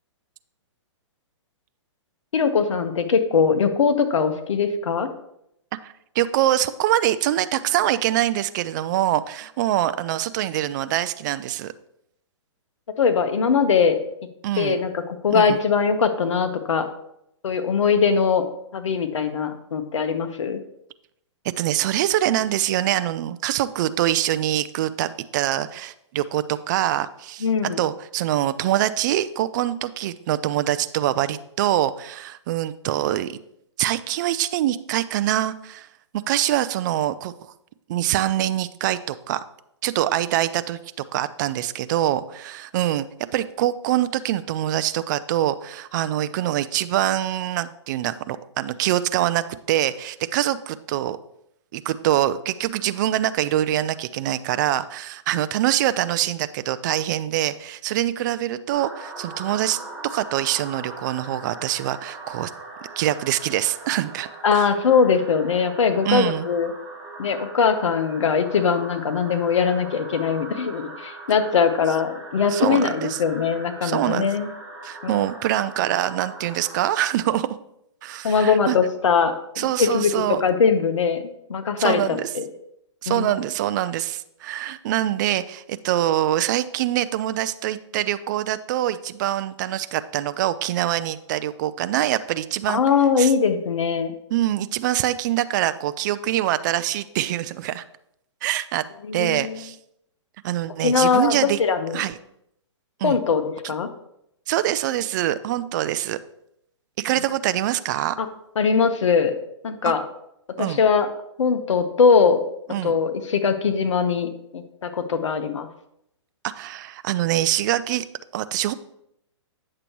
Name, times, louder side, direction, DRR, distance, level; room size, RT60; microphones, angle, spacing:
voice 1, 2.3-5.1 13.0-14.0 14.6-16.9 17.4-18.4 18.7-20.6 27.4-27.8 64.4-66.7 67.2-74.5 75.0-75.2 78.2-82.5 83.1-83.4 92.7-94.1 99.1-99.5 100.8-102.0 103.0-103.9 108.2-108.3 108.6-109.3 109.6-110.0 110.6-111.1 111.4-112.4 112.8-115.7, left 6 dB, 80° left, 8 dB, 1.1 m, -21 dB
voice 2, 5.8-11.7 14.4-14.8 15.3-15.6 21.6-27.5 27.8-33.4 33.8-35.9 36.3-37.3 37.9-39.4 39.8-43.1 43.3-51.2 51.7-62.5 63.0-64.3 64.5-64.7 66.0-66.5 72.5-73.2 73.8-74.3 74.8-77.6 78.0-78.8 79.6-80.4 81.8-82.3 83.0-92.8 93.2-93.3 94.3-97.8 98.4-98.8 99.1-99.8 100.4-101.6 101.9-102.1 103.0-103.2 104.5-106.2 107.0-108.2 109.8-109.9 110.6-110.8 112.7-113.0 116.4-118.0 118.3-118.7, right 13 dB, 40° right, 13 dB, 0.4 m, -24 dB
sound 1, 58.7-76.8, right 2 dB, 15° right, 3.3 m, -40 dB
8.5 x 6.7 x 3.0 m, 0.77 s
hypercardioid pair, 145°, 15 cm